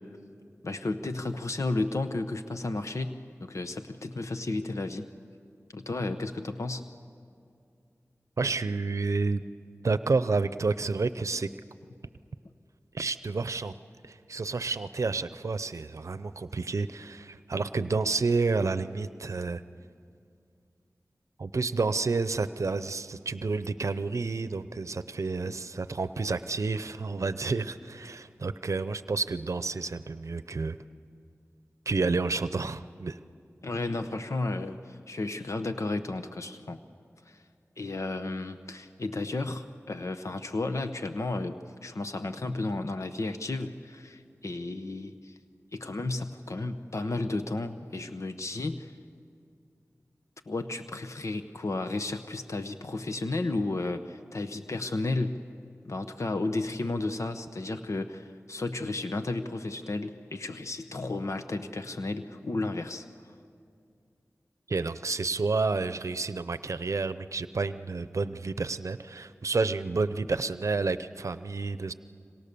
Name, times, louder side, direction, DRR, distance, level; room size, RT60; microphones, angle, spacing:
voice 1, 0.6-5.1 5.7-6.9 25.4-25.6 33.6-36.8 37.3-37.4 37.8-45.3 45.7-48.9 50.5-55.4 55.8-63.0, left 2 dB, 70° left, 8 dB, 1.0 m, -33 dB
voice 2, 8.4-9.4 9.8-11.5 12.9-13.7 14.0-19.6 21.4-30.8 31.9-33.2 64.7-71.9, right 4 dB, 75° right, 13 dB, 0.7 m, -30 dB
27.0 x 25.5 x 6.9 m, 2.4 s
wide cardioid pair, 45°, 5 cm